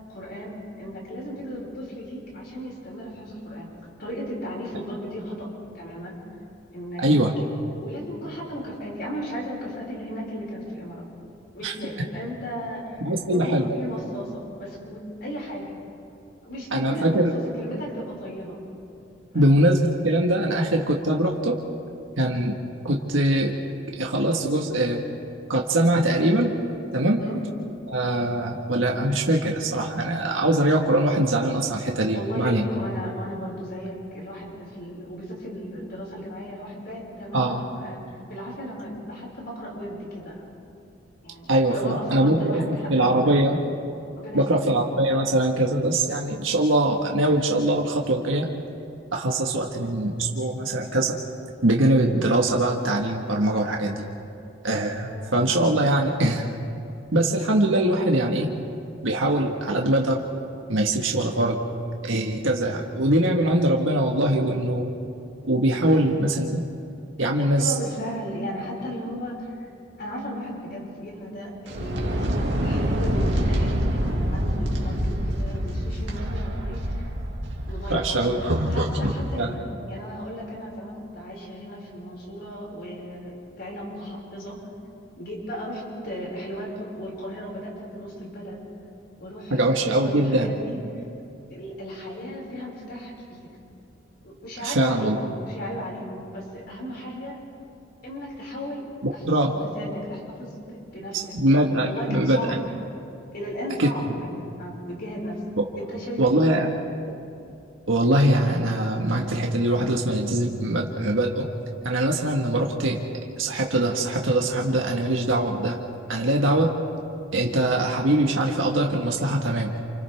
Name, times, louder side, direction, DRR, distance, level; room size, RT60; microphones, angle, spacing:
voice 1, 0.1-3.7 4.0-6.2 6.7-7.0 7.8-11.0 11.5-13.0 13.3-15.7 16.4-18.6 19.3-19.6 20.6-20.7 27.2-27.4 32.1-40.4 41.2-43.4 44.2-44.6 55.1-55.4 65.9-66.3 67.5-69.7 70.0-72.2 72.5-77.1 77.7-78.2 78.7-84.6 85.2-88.6 89.2-90.8 91.5-93.5 94.2-97.4 98.0-98.9 99.1-101.2 101.5-101.6 101.8-102.6 103.3-104.3 104.6-105.4 105.7-106.5, equal, 55° left, -3 dB, 5.8 m, -35 dB
voice 2, 7.0-7.3 11.6-11.7 13.0-13.7 16.7-17.3 19.3-21.6 22.2-22.6 22.8-23.5 24.0-25.0 25.5-26.5 26.9-27.2 27.9-32.6 37.3-37.6 41.5-43.6 44.3-48.5 49.1-51.2 51.6-54.1 54.6-56.4 57.1-58.5 59.0-60.2 60.7-61.6 62.0-64.9 65.4-66.6 67.2-67.7 77.9-78.4 79.4-79.6 89.5-90.5 94.6-95.2 99.0-99.5 101.1-102.6 103.8-103.9 105.6-105.7 106.2-106.7 107.9-111.4 111.8-113.0 113.4-115.8 116.1-116.7 117.3-119.7, right 1 dB, 90° right, 0 dB, 1.6 m, -22 dB
sound 1, 71.7-79.2, equal, 65° right, 2.3 m, -26 dB
29.0 x 28.5 x 3.6 m, 2.6 s
head